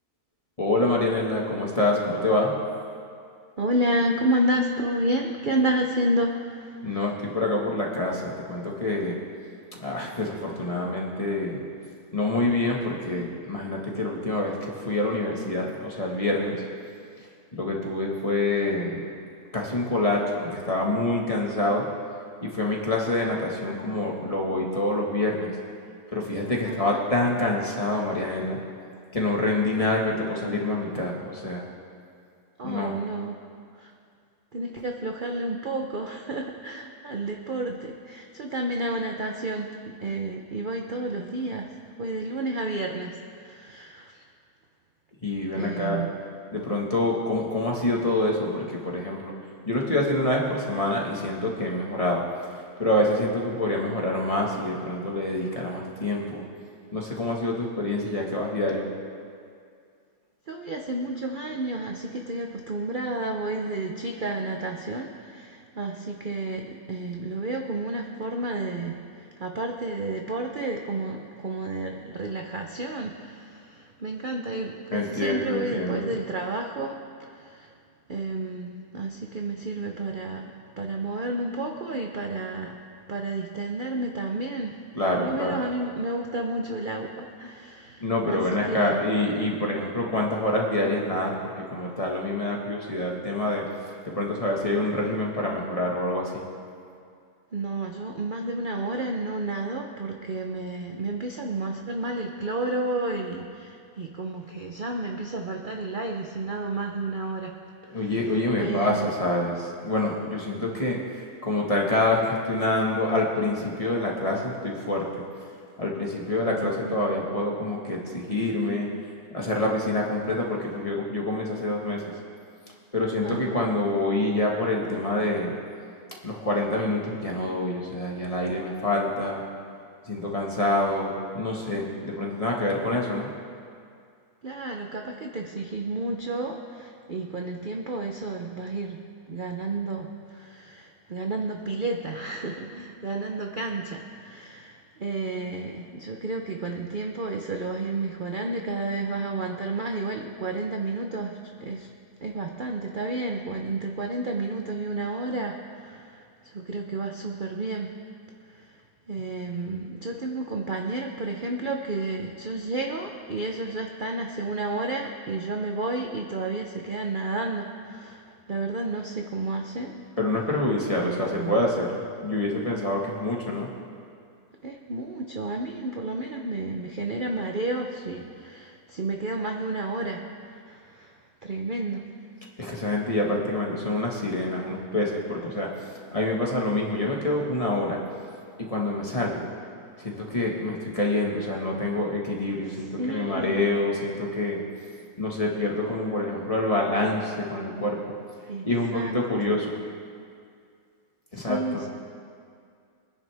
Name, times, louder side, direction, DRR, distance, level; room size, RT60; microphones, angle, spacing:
voice 1, 0.6-2.6 6.8-9.2 9.8-11.6 12.1-16.6 17.5-19.0 19.5-21.9 22.4-25.6 26.1-28.6 29.1-31.7 32.6-32.9 45.2-46.0 46.5-49.3 49.6-52.3 52.8-56.4 56.9-58.9 74.9-76.1 84.9-85.6 88.0-93.7 94.0-96.4 107.9-115.2 115.8-118.9 119.3-122.1 122.9-125.5 126.2-129.4 130.1-133.3 170.2-173.7 182.6-188.0 188.6-189.5 190.0-194.6 195.2-198.0 198.6-199.8 201.3-201.8, left 2 dB, 20° left, -2 dB, 1.6 m, -26 dB
voice 2, 3.6-6.8 26.6-27.0 29.8-29.9 32.6-33.3 33.8-33.9 34.5-41.7 42.0-44.2 45.6-46.2 60.5-69.0 69.4-77.0 77.3-77.7 78.1-82.8 83.1-84.7 85.1-89.0 97.5-107.6 107.9-108.0 108.6-109.1 116.5-117.0 123.2-123.6 134.4-139.0 139.3-151.9 152.2-157.9 158.6-158.7 159.1-168.2 168.5-170.0 171.0-171.5 174.6-181.1 181.4-182.1 193.0-193.6 198.5-198.7 198.9-199.2 199.4-199.6 201.3-201.9, right 2 dB, 40° right, 2 dB, 0.7 m, -31 dB
23.5 x 10.5 x 3.5 m, 2.3 s
omnidirectional pair, 1.7 m